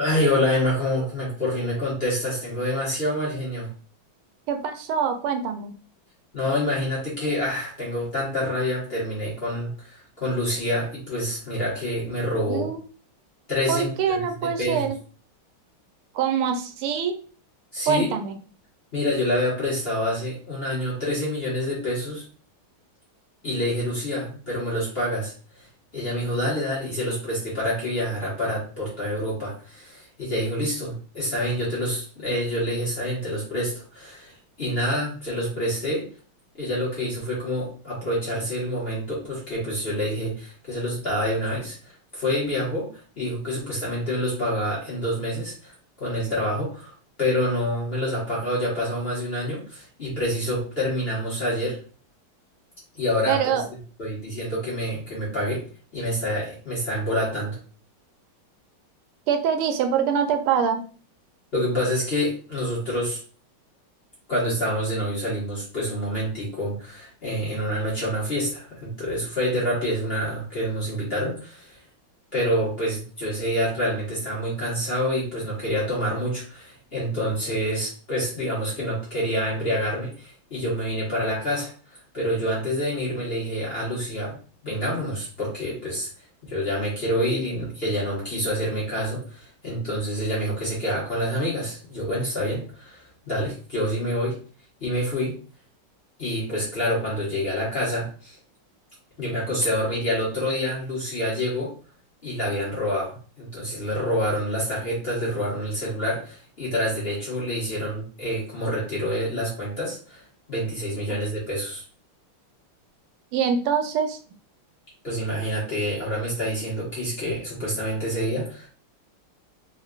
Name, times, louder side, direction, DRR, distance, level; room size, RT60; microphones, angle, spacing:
voice 1, 0.0-3.7 6.3-12.7 13.5-14.9 17.7-18.1 18.9-22.2 23.4-25.6 25.9-36.1 36.5-42.9 43.2-45.7 46.0-46.9 47.2-51.8 53.0-53.5 54.0-55.6 55.9-57.6 61.5-63.2 64.3-71.8 72.3-81.7 82.1-84.4 84.6-86.1 86.4-94.3 94.8-95.4 96.2-98.3 99.2-101.7 102.2-110.2 110.5-111.8 115.0-118.7, equal, 30° left, -7 dB, 1.4 m, -27 dB
voice 2, 4.5-5.7 12.5-12.8 13.7-15.0 16.1-17.1 17.9-18.4 53.3-53.7 59.3-60.9 111.1-111.2 113.3-114.2, right 7 dB, 85° right, 6 dB, 1.5 m, -24 dB
3.8 x 3.1 x 2.4 m, 0.39 s
omnidirectional pair, 2.4 m